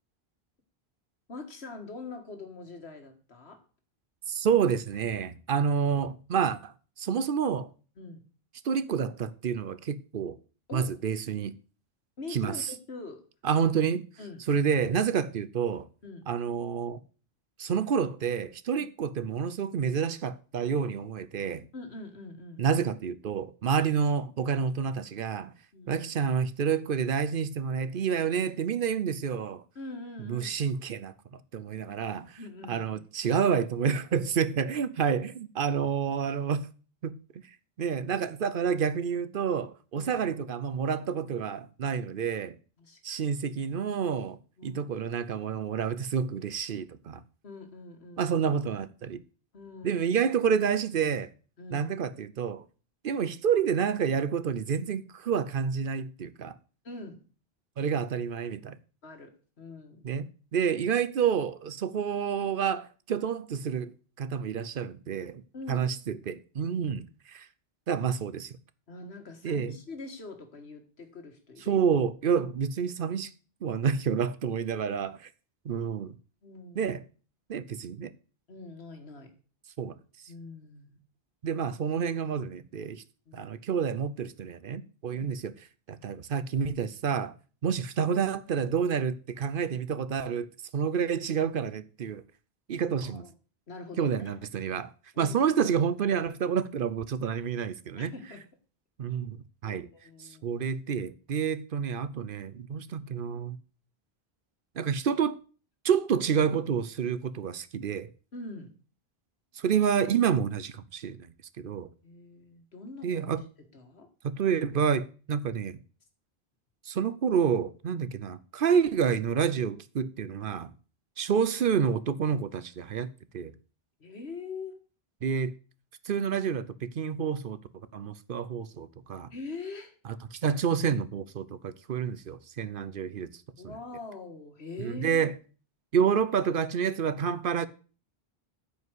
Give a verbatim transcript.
脇さん、どんな子供時代だった？そうですね。あの、まあ、そもそもうん。一人っ子だったっていうのは結構、まずお、ベースに来まめつめす。つ。あ、本当に。うん。それで、なぜかっていうと、うん。あの、その頃って一人っ子ってものすごく珍しかったように思えて、うんうんうんなぜかというと、周りの他の大人たちが、うん。脇ちゃんは一人っ子で大事にしてもらえていいわよねってみんな言うんですよ。うんうん無うん神経な子のって思いながら、うんうんうんあの、違うわいと思いながらですね。はい。あの、あの、ね、なんか、だから逆に言うと、お下がりとかあんまもらったことがないので、確か親戚のに。いとこのなんかものをもらうとすごく嬉しいとか、うんうんまあそんなことがあったり。うんうんでも意外とこれ大事で、なんでかっていうと、でも一人で何かやることに全然苦は感じないっていうか、うん。それが当たり前みたい。ある。うん。ね。で、意外とそこがきょとんとする方もいらっしゃるんで、うん。話してて、うん。だからまあそうですよ。あ、なんか寂で、しいでしょうとか言ってくる人いるよ。そう、いや、別に寂しくはないよなと思いながら、うん。うん。で、ね、別にね、うん、ないない。そうなんですうよ。ん。で、まあ、その辺がまずね、で、ひあの、兄弟持ってる人にはね、こう言うんですよ。例えばさ、君たちさ、もし双子だったらどうなるって考えてみたことある？そのぐらい違うからねっていう言い方をします。ああ、なるほどね。兄弟になる人には。まあ、その人たちが本当にあの双子だったらもうちょっと何も言えないですけどね。うん。はい。うん。それで、で、えっとね、あとね、どうしたっけな。なんか人とちょっと違うことをすることが好きで、うん。それは今も同じかもしれないんですけど、えー、どんなこで、あ、としてた？例えば、なんかね、その頃、なんだっけな、海外のラジオを聞くっていうのが、少数の男の子たちで流行ってて、えー、で、普通のラジオだと北京放送とか、モスクワ放送とか、えー、あと北朝鮮の放送とか聞こえるんですよ。千何十ヒルツとかそういうのって。わーお、えー、で、ヨーロッパとかあっちのやつは短波ラ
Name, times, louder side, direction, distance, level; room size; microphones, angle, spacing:
voice 1, 1.3-3.6 8.0-8.2 10.7-11.0 12.2-13.2 14.2-14.4 16.0-16.3 21.7-22.6 25.7-26.0 29.8-30.5 32.1-33.0 39.9-40.1 42.8-43.2 44.6-44.8 47.4-48.3 49.5-50.0 51.6-51.9 56.8-57.2 59.0-60.2 65.5-65.9 68.9-71.8 72.3-72.4 76.4-76.9 78.5-79.3 80.3-81.0 83.3-83.5 85.1-85.3 87.6-87.8 93.0-93.3 93.7-94.3 95.1-95.3 98.0-98.4 99.6-100.6 108.3-108.7 112.0-113.2 113.7-114.1 117.9-118.0 124.0-124.8 129.3-130.0 133.6-135.2, left 3 dB, 85° left, 2.1 m, -43 dB
voice 2, 4.3-7.7 8.6-10.4 10.7-11.5 12.3-12.7 13.4-14.0 14.5-15.9 16.3-17.0 17.6-21.6 22.6-25.5 25.9-29.6 30.2-32.2 32.7-36.7 37.0-37.1 37.8-42.6 43.0-44.4 44.6-47.2 48.2-49.2 49.8-51.3 51.7-52.6 53.0-56.5 57.8-58.8 60.0-65.4 65.7-67.5 67.9-68.6 69.4-69.8 71.7-73.3 73.6-75.3 75.6-76.2 76.8-77.0 77.5-78.1 79.8-80.0 81.4-83.0 83.3-85.5 85.9-87.3 87.6-92.2 92.7-93.2 94.0-94.9 95.2-98.1 99.0-99.4 99.6-99.9 100.2-103.6 104.8-105.4 105.8-108.1 109.5-111.9 113.0-113.4 114.2-115.8 116.9-120.7 121.2-123.1 123.3-123.5 125.2-125.5 126.0-127.6 127.9-129.3 130.3-133.8 134.8-135.3 135.9-137.7, right 7 dB, 60° right, 0.8 m, -29 dB
9.4 x 5.2 x 8.1 m
omnidirectional pair, 1.0 m